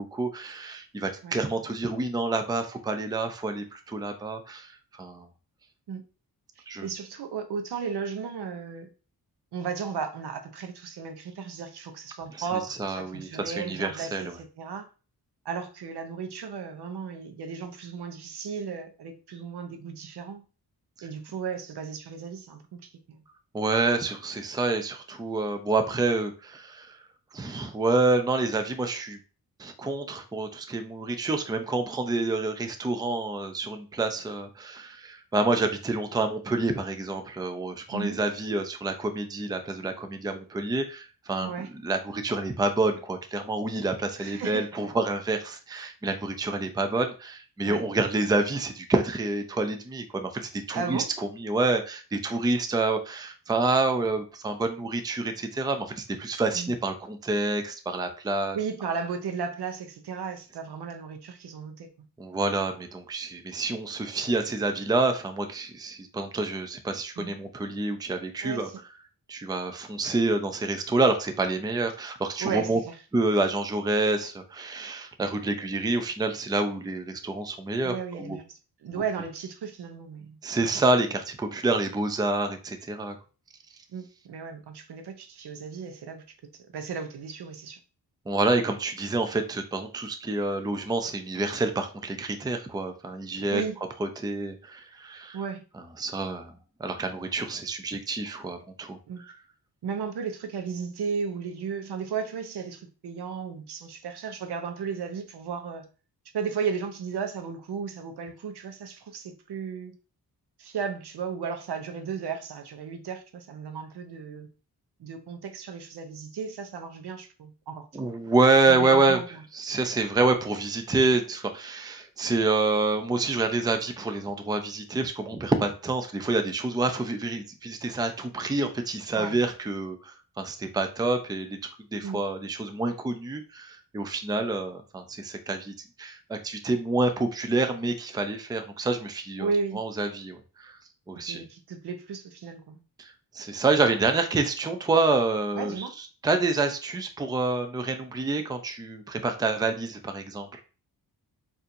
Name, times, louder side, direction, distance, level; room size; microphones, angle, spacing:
voice 1, 0.0-5.3 6.7-6.9 12.3-12.4 12.8-14.3 23.5-27.0 27.3-29.2 29.6-58.6 62.2-68.7 69.3-72.8 73.1-78.4 80.4-83.2 88.3-93.6 94.0-95.4 96.0-96.5 96.8-99.0 99.2-99.3 117.9-119.2 119.5-131.5 131.9-140.8 141.1-141.4 143.0-150.6, right 3 dB, 10° right, 0.4 m, -28 dB
voice 2, 6.6-8.9 9.5-14.9 15.4-20.4 21.0-23.2 37.9-38.2 41.4-41.7 44.2-44.7 47.6-47.8 50.7-51.1 56.5-56.7 58.5-61.9 67.2-67.3 68.4-68.8 72.4-73.0 77.8-78.5 78.8-80.4 83.9-86.2 86.7-87.8 93.5-93.8 95.3-95.6 99.1-99.2 99.8-105.9 106.3-110.0 110.6-114.5 115.0-118.1 118.6-119.4 129.2-129.4 132.0-132.3 139.4-139.8 141.3-142.8 145.5-145.9, right 6 dB, 85° right, 0.7 m, -34 dB
4.2 x 2.6 x 2.6 m
wide cardioid pair, 95°, 39 cm